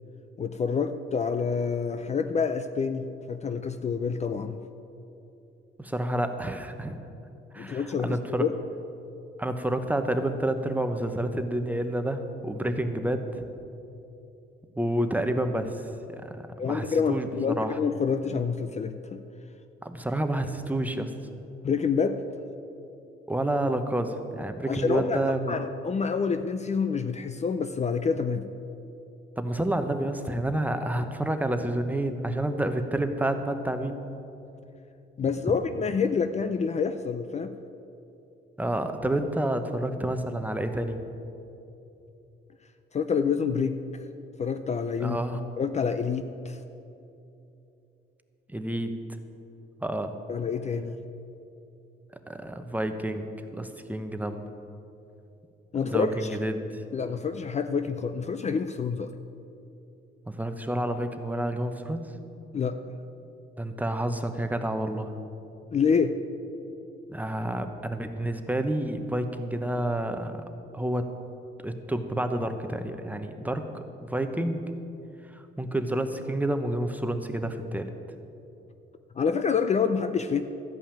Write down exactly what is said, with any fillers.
واتفرجت على حاجات بقى اسباني، اتفرجت على كاست وبيل طبعا. بصراحة لا. ما اتفرجتش على انا كاست اتفرج وبيل. انا اتفرجت على تقريبا تلات ارباع مسلسلات الدنيا الا ده وبريكنج باد، وتقريبا بس يعني ما يبقى انت كده ما حسيتوش يبقى انت كده ما بصراحة. اتفرجتش على مسلسلات. بصراحة ما حسيتوش يا اسطى. بريكنج باد. ولا لا كازا، يعني عشان بريكنج هم باد ده كنت. هم هم اول اتنين سيزون مش بتحسهم، بس بعد كده تمام. طب ما صلي على النبي يا اسطى، يعني انا هتفرج على سيزونين عشان ابدا في التالت بقى اتمتع بيه؟ بس هو بيمهد لك يعني اللي هيحصل، فاهم. اه، طب انت اتفرجت مثلا على ايه تاني؟ اتفرجت على بريزون بريك، اتفرجت على يو، اه، اتفرجت على إليت. إليت. اه. على ايه تاني؟ فايكنج، لاست كينجدم، ما ذا ووكينج اتفرجتش. ديد. لا ما اتفرجتش على حياة فايكنج خالص، ما اتفرجتش على جيم اوف ثرونز اصلا. ما اتفرجتش ولا على فايكنج ولا على جيم اوف ثرونز؟ لا. ده انت حظك يا جدع والله. ليه؟ آه انا بالنسبه لي فايكنج ده هو التوب بعد دارك تقريبا، يعني دارك، فايكنج، ممكن ذا لاست كينجدم وجيم اوف ثرونز كده في التالت. على فكرة دارك دوت محدش فيه.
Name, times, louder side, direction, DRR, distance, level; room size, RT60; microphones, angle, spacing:
voice 1, 0.4-4.6 7.6-8.6 16.6-19.2 21.6-22.2 24.7-28.5 35.2-37.5 42.9-44.1 44.4-45.2 45.6-46.6 50.3-51.0 55.7-56.4 56.9-59.1 62.5-62.8 65.7-66.2 79.1-80.4, left 5 dB, 35° left, 9 dB, 0.5 m, -27 dB
voice 2, 5.8-7.0 7.5-8.5 9.4-13.4 14.8-17.3 17.6-17.8 19.8-21.1 23.3-25.5 29.4-34.0 38.6-41.0 45.0-45.4 48.5-48.9 49.8-50.2 52.3-54.4 55.8-56.8 60.3-62.0 63.6-65.1 67.1-71.1 71.6-74.6 75.3-77.9, right 1 dB, 10° right, 7 dB, 0.9 m, -29 dB
13.0 x 5.5 x 8.9 m, 2.8 s
cardioid pair, 90°, 20 cm